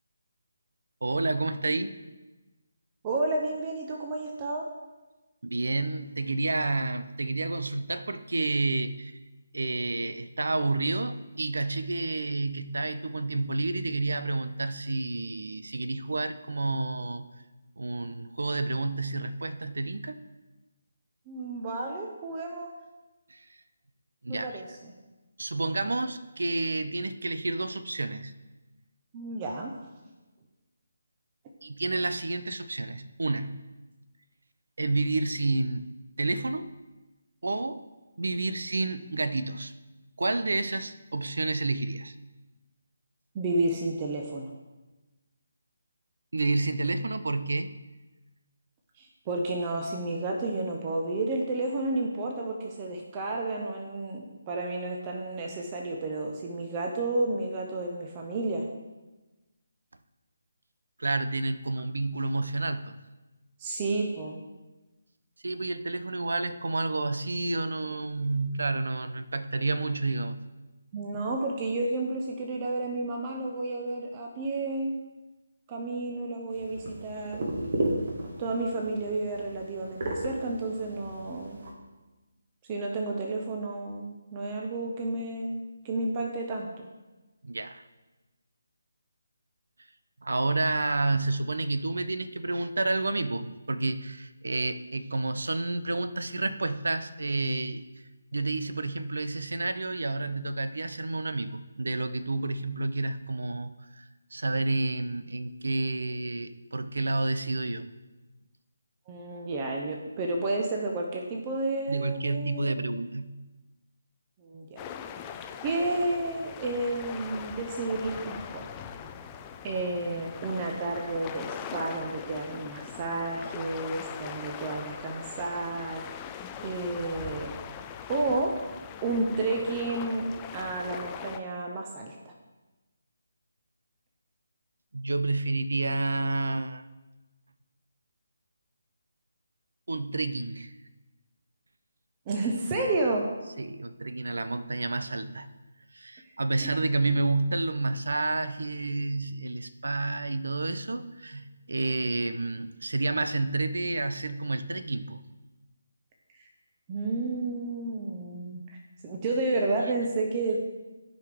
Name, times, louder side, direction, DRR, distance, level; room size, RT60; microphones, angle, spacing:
voice 1, 1.0-1.9 5.4-9.1 9.5-17.3 17.8-20.2 23.3-23.5 24.2-24.6 25.4-28.3 31.6-33.5 34.8-35.9 36.2-36.7 37.4-37.8 38.2-39.7 40.2-42.1 46.3-47.7 61.0-63.0 65.4-70.4 87.4-87.8 90.2-97.9 98.3-104.0 104.3-107.9 111.9-113.4 134.9-136.8 139.9-140.7 143.6-145.5 145.9-155.2, right 2 dB, 80° right, 12 dB, 0.6 m, -30 dB
voice 2, 3.0-4.6 21.3-22.7 24.3-24.9 29.1-29.7 43.3-44.5 49.0-58.6 63.6-64.4 70.9-74.9 75.7-77.5 78.4-81.6 82.7-85.6 85.8-86.9 109.1-112.7 114.4-114.8 115.6-118.7 119.6-126.0 126.6-127.5 128.1-128.5 129.0-130.3 130.5-132.3 142.3-143.3 146.6-146.7 156.9-158.8 159.0-160.6, right 2 dB, 25° right, 1 dB, 0.9 m, -31 dB
sound 1, 76.5-81.7, right 1 dB, 50° right, 1.8 m, -34 dB
sound 2, 114.8-131.4, left 8 dB, 15° left, 0.4 m, -41 dB
14.0 x 5.0 x 3.5 m, 1.1 s
figure-of-eight pair, 160°, 0 cm